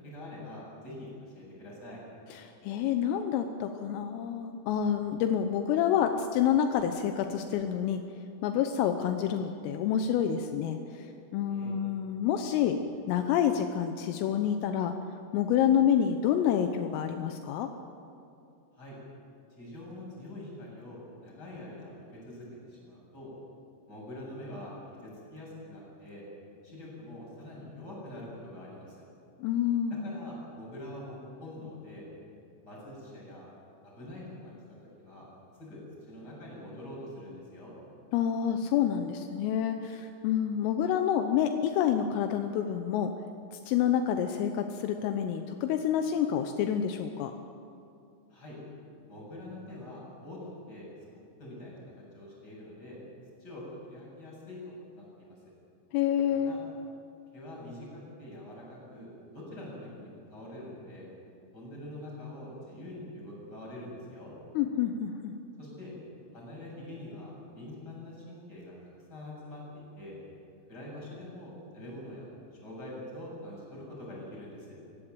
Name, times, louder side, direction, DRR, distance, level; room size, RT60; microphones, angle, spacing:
voice 1, 0.0-2.0 11.5-11.8 18.7-19.0 19.6-23.3 23.9-24.7 25.0-26.2 26.6-29.0 29.9-32.0 32.6-33.5 33.8-35.3 35.6-37.7 48.3-48.6 49.1-50.9 51.4-53.0 53.4-55.4 56.5-56.6 57.3-61.1 61.5-64.3 65.6-65.9 66.3-68.7 69.1-70.2 70.7-72.3 72.6-74.8, left 1 dB, 20° left, -4 dB, 7.9 m, -44 dB
voice 2, 2.4-8.0 8.4-11.1 11.3-12.8 13.1-14.9 15.3-17.7 29.4-30.1 38.1-43.1 43.5-47.3 55.9-56.6 64.6-65.3, left 9 dB, 80° left, 6 dB, 3.5 m, -28 dB
28.5 x 16.0 x 7.8 m, 2.6 s
omnidirectional pair, 5.9 m